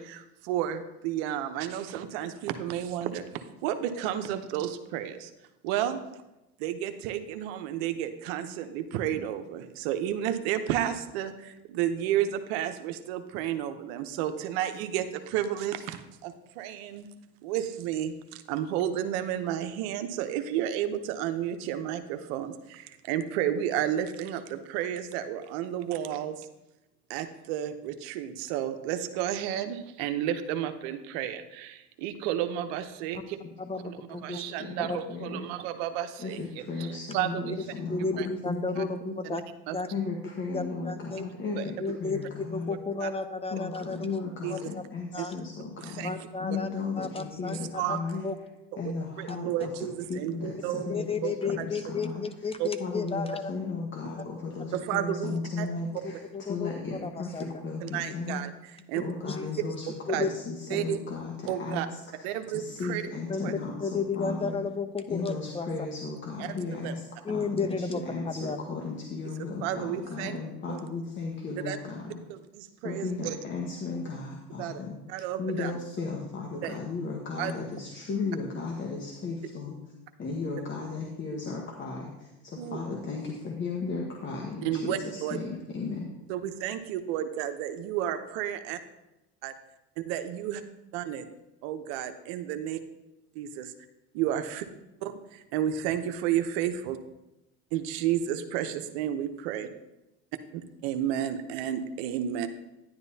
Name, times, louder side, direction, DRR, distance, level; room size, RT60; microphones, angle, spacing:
voice 1, 0.0-5.3 5.6-6.0 6.6-17.1 17.4-26.5 27.1-33.4 33.8-37.7 38.2-38.3 38.8-38.9 39.2-39.4 39.7-39.8 41.2-41.3 41.5-41.7 43.0-43.1 44.4-44.6 45.2-45.3 45.8-46.2 47.8-48.0 49.2-50.9 51.2-51.6 52.6-52.7 54.7-55.7 57.8-59.1 60.1-60.3 60.7-61.0 61.5-61.9 62.2-63.0 63.4-63.5 66.4-67.1 69.2-70.4 70.7-70.8 71.6-71.8 72.3-73.4 74.6-74.8 75.1-75.7 76.6-76.8 77.4-77.5 82.6-82.8 84.6-85.4 86.3-88.8 89.4-89.5 90.0-90.6 90.9-91.2 91.6-92.8 93.3-93.7 94.1-94.6 95.0-97.0 97.7-99.7 100.8-102.5, right 10 dB, 80° right, 8 dB, 0.8 m, -32 dB
voice 2, 33.6-34.4 34.9-35.0 37.9-39.4 39.7-39.9 40.5-41.3 41.8-42.2 42.5-44.2 44.5-44.8 45.1-45.3 46.0-46.7 46.9-48.0 48.2-48.3 50.9-53.4 56.0-57.6 58.9-59.7 60.1-60.3 63.3-63.5 63.8-65.7 67.2-68.7, left 4 dB, 20° left, 9 dB, 0.9 m, -33 dB
voice 3, 35.1-35.5 36.2-39.1 39.9-42.7 43.5-46.1 46.4-48.2 48.8-49.7 50.1-51.1 51.5-52.2 52.8-55.9 56.5-58.5 59.0-59.8 60.1-61.9 62.5-64.6 65.1-67.0 67.3-67.6 67.9-72.2 72.8-75.0 75.4-79.7 80.2-82.1 82.4-85.0 85.3-85.5 85.7-86.1, left 4 dB, 40° left, 0 dB, 1.4 m, -35 dB
10.5 x 9.6 x 2.8 m, 0.96 s
supercardioid pair, 90°, 31 cm